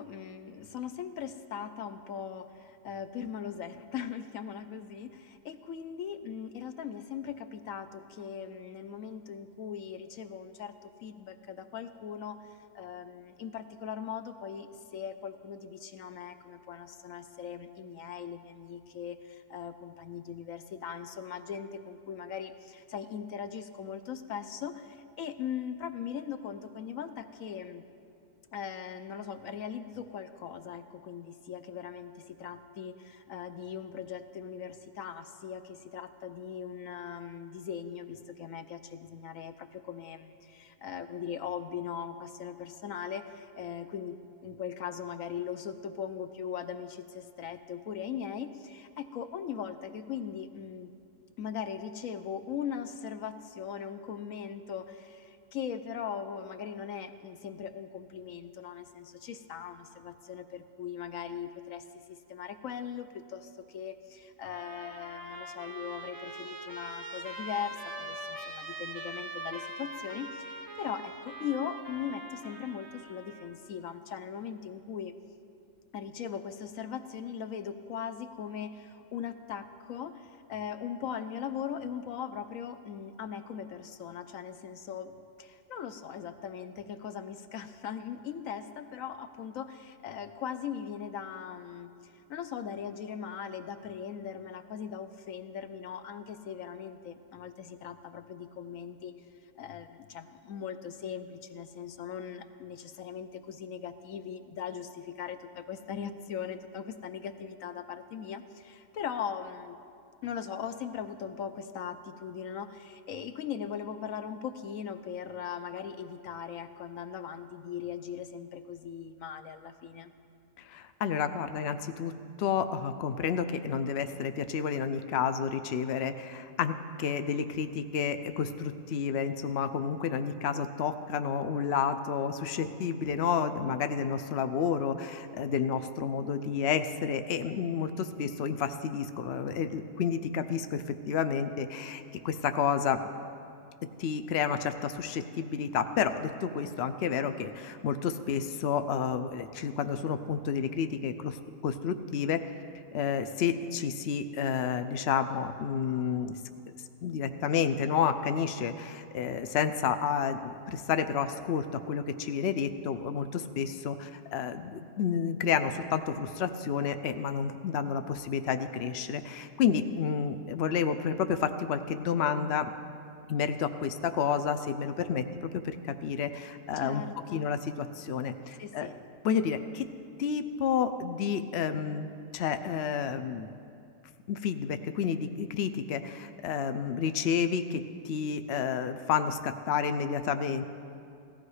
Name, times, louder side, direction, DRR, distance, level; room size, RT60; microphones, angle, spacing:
voice 1, 0.0-12.4 12.7-27.8 28.5-50.9 51.4-75.1 75.9-99.1 99.6-109.8 110.2-120.1 176.7-177.5 178.6-179.0, left 8 dB, 65° left, 10 dB, 0.9 m, -39 dB
Trumpet, 64.4-73.6, right 1 dB, 5° left, 1.4 m, -42 dB
voice 2, 120.7-122.1 122.4-143.0 144.0-151.4 151.6-152.4 152.9-156.3 157.0-172.7 173.3-177.0 177.3-178.9 179.2-179.9 180.2-183.5 184.3-190.6, left 7 dB, 85° left, 9 dB, 0.5 m, -30 dB
17.0 x 14.0 x 4.8 m, 2.6 s
omnidirectional pair, 1.9 m